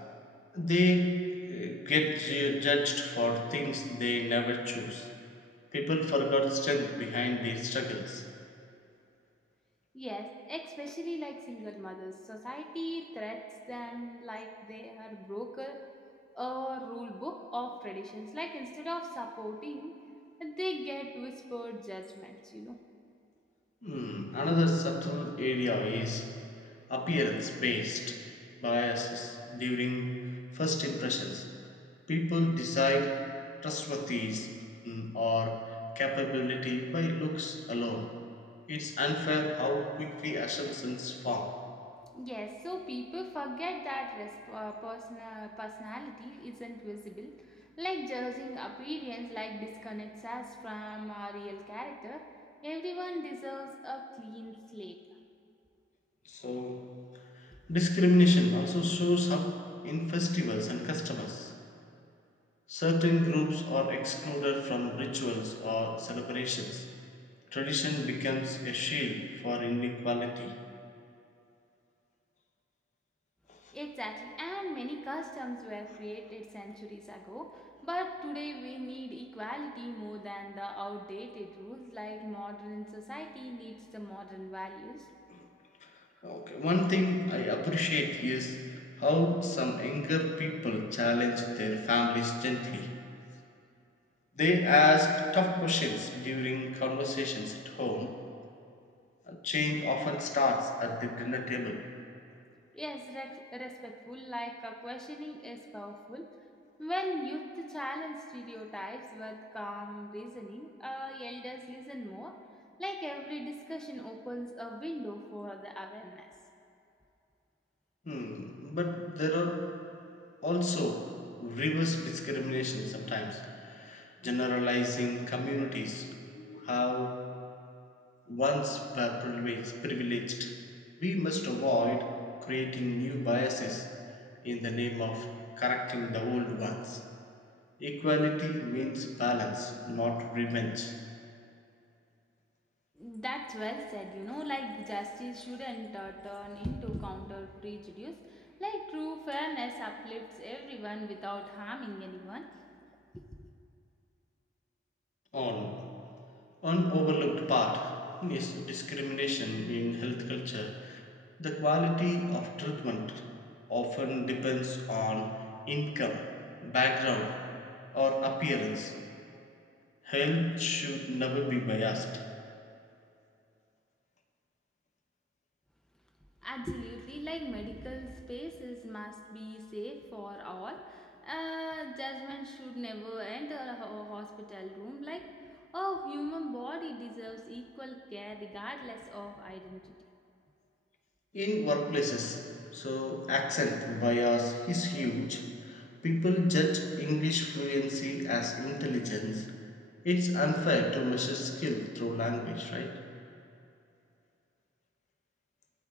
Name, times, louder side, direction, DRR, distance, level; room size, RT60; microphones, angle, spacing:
voice 1, 0.5-5.1 5.7-8.2 23.8-26.3 26.9-28.2 28.6-31.5 32.1-33.2 33.6-34.5 34.8-38.1 38.7-41.6 56.3-56.9 57.7-61.5 62.7-66.9 67.5-70.6 85.3-85.4 85.8-85.9 86.2-92.9 94.4-98.2 99.3-101.9 118.1-119.7 120.4-127.2 128.3-130.5 131.0-132.1 132.4-133.9 134.4-135.3 135.6-137.0 137.8-140.9 155.3-155.9 156.6-157.9 158.2-161.0 161.4-163.2 163.7-166.3 166.6-167.4 167.9-168.9 170.0-172.2 191.3-192.4 192.7-199.6 200.0-203.0, left 2 dB, 40° left, 5 dB, 0.7 m, -30 dB
voice 2, 9.9-15.8 16.3-20.0 20.4-22.8 42.1-52.3 52.6-55.0 73.7-85.1 102.7-106.3 106.8-112.4 112.8-116.3 143.0-152.5 153.1-153.5 176.4-190.0, equal, 5° left, 3 dB, 0.5 m, -40 dB
25.0 x 8.4 x 2.4 m, 2.7 s
head